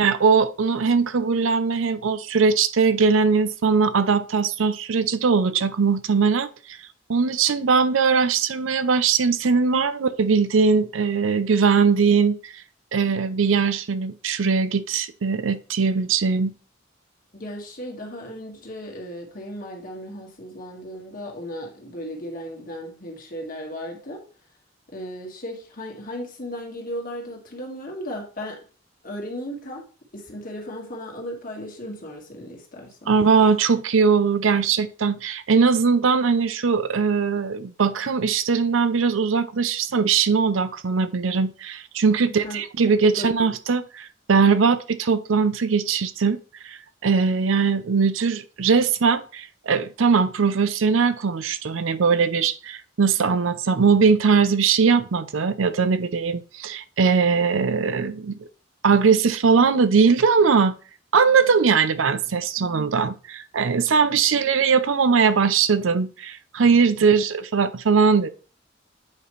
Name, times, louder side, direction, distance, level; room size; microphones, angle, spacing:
voice 1, 0.0-6.8 7.1-12.5 12.9-16.5 33.1-58.4 58.8-60.7 61.1-68.3, right 5 dB, 90° right, 0.6 m, -20 dB
voice 2, 17.3-24.2 24.9-28.6 29.0-29.9 30.1-33.1 42.4-42.6 43.0-43.3 66.8-67.1, equal, 45° left, 1.9 m, -36 dB
8.3 x 5.0 x 3.2 m
head